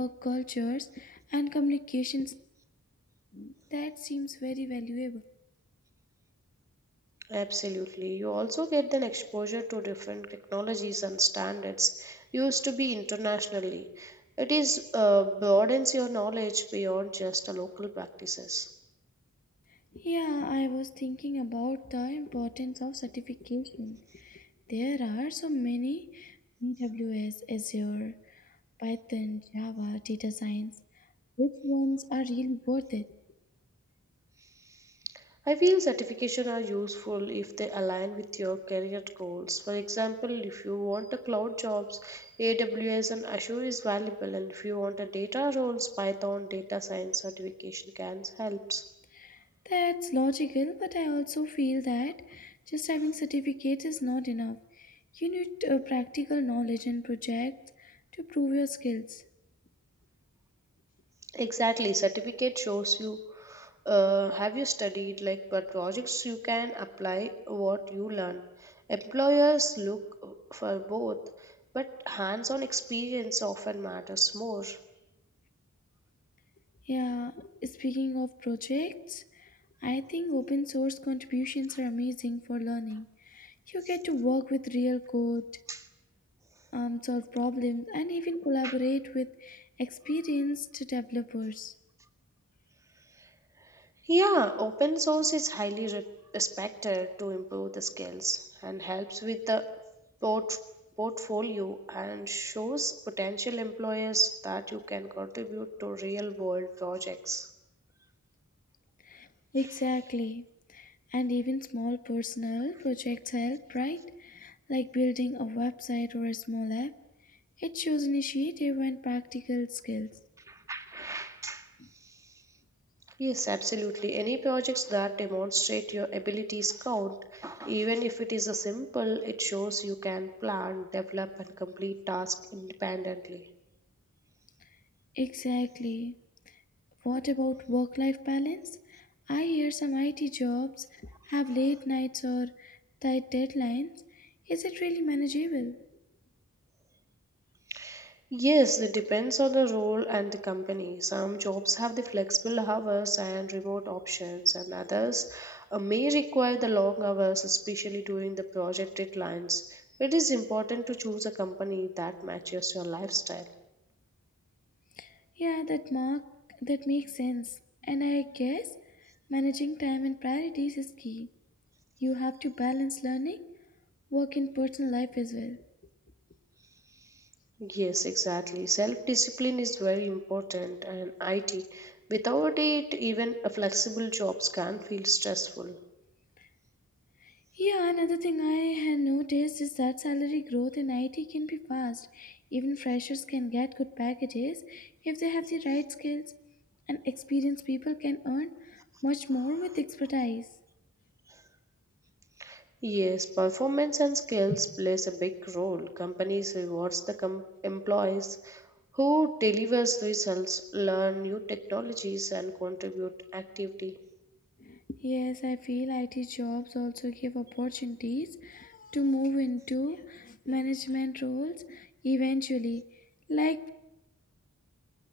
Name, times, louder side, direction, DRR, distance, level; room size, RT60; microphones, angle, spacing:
voice 1, 0.0-2.3 3.3-5.2 19.9-26.3 26.6-28.1 28.8-30.7 31.4-33.0 49.2-49.4 49.6-54.6 55.1-57.5 57.8-57.9 58.3-59.2 76.9-79.2 79.8-83.1 83.3-85.4 86.7-91.7 109.1-109.3 109.5-110.4 110.7-116.9 117.6-120.1 121.8-121.9 135.2-136.1 137.0-138.6 138.9-139.0 139.3-140.8 141.3-142.8 143.0-143.9 144.5-145.8 165.0-165.1 165.4-166.2 166.6-167.5 167.8-168.7 169.3-171.3 172.0-173.4 174.1-175.6 187.6-196.2 196.9-200.4 214.6-222.8 223.3-223.7, left 2 dB, 40° left, 11 dB, 1.3 m, -31 dB
voice 2, 7.3-18.7 35.5-48.8 61.3-74.8 85.7-85.8 88.6-88.7 94.0-96.0 96.3-99.6 100.2-100.6 101.0-107.5 120.5-121.7 123.2-133.5 141.3-141.4 147.7-163.5 177.6-185.8 202.4-208.6 208.9-214.0, right 2 dB, 15° right, 8 dB, 1.9 m, -30 dB
28.5 x 20.0 x 9.1 m, 0.91 s
head